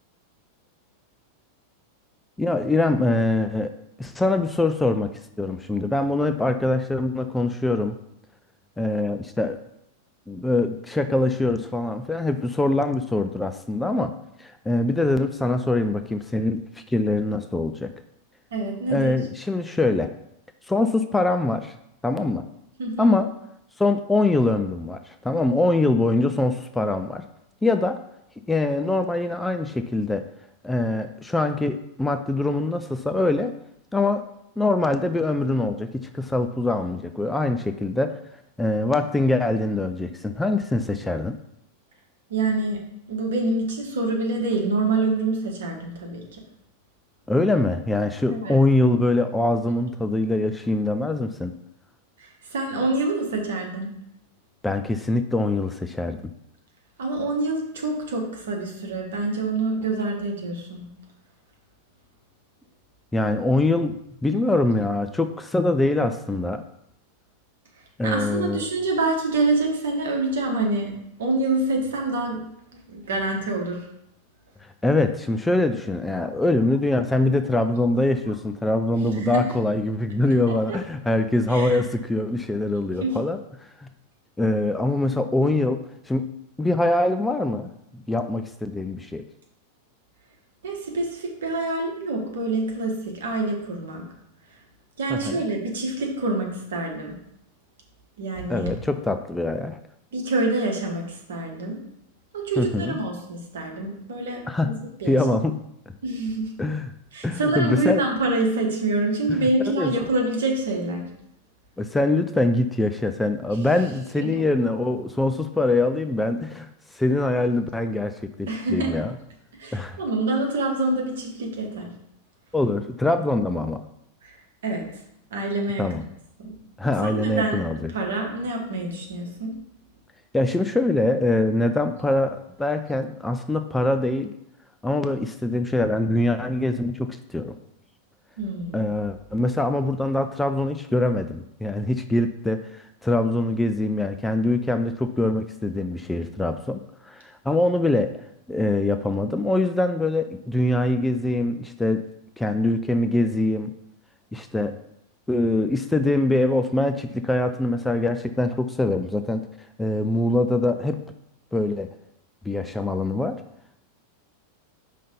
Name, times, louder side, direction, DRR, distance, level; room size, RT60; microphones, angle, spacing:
voice 1, 2.4-3.7 4.0-5.1 5.4-8.0 8.8-9.6 10.3-14.1 14.4-16.6 16.9-17.9 18.9-20.1 20.7-21.7 22.0-22.4 23.0-23.3 23.8-27.2 27.6-28.0 28.5-30.2 30.6-33.5 33.9-34.2 34.6-38.2 38.6-41.3 47.3-51.5 54.6-56.2 63.1-64.0 64.2-66.6 68.0-68.6 74.8-83.4 83.8-83.9 84.4-85.8 86.1-86.3 86.6-89.2 95.1-95.4 98.5-99.8 102.6-103.0 104.5-104.7 105.1-105.6 106.6-106.9 107.2-108.0 109.3-109.5 109.8-109.9 111.8-116.7 116.9-119.1 119.7-120.0 122.5-123.8 125.8-126.0 126.8-127.9 130.3-134.3 134.8-137.5 138.7-142.6 143.0-148.1 148.5-152.0 152.4-153.7 154.3-154.8 155.3-159.5 159.8-161.0 161.5-161.9 162.5-163.4, left 2 dB, 5° left, 7 dB, 0.4 m, -23 dB
voice 2, 18.5-19.1 22.8-23.2 42.3-42.8 43.1-46.4 48.3-48.6 52.2-53.9 57.0-60.8 68.0-70.9 71.2-72.4 72.9-73.9 79.2-79.6 80.5-80.8 81.5-81.8 83.0-83.2 90.6-94.0 95.0-97.1 98.2-98.7 100.1-101.8 102.3-105.2 106.0-106.5 107.1-111.1 114.2-114.4 118.5-119.1 119.6-121.9 124.2-124.3 124.6-124.9 125.3-125.8 126.4-126.6 127.0-127.6 127.9-129.5 138.4-138.9, right 2 dB, 60° right, 1 dB, 1.3 m, -26 dB
5.4 x 3.3 x 5.4 m, 0.77 s
figure-of-eight pair, 90°, 0 cm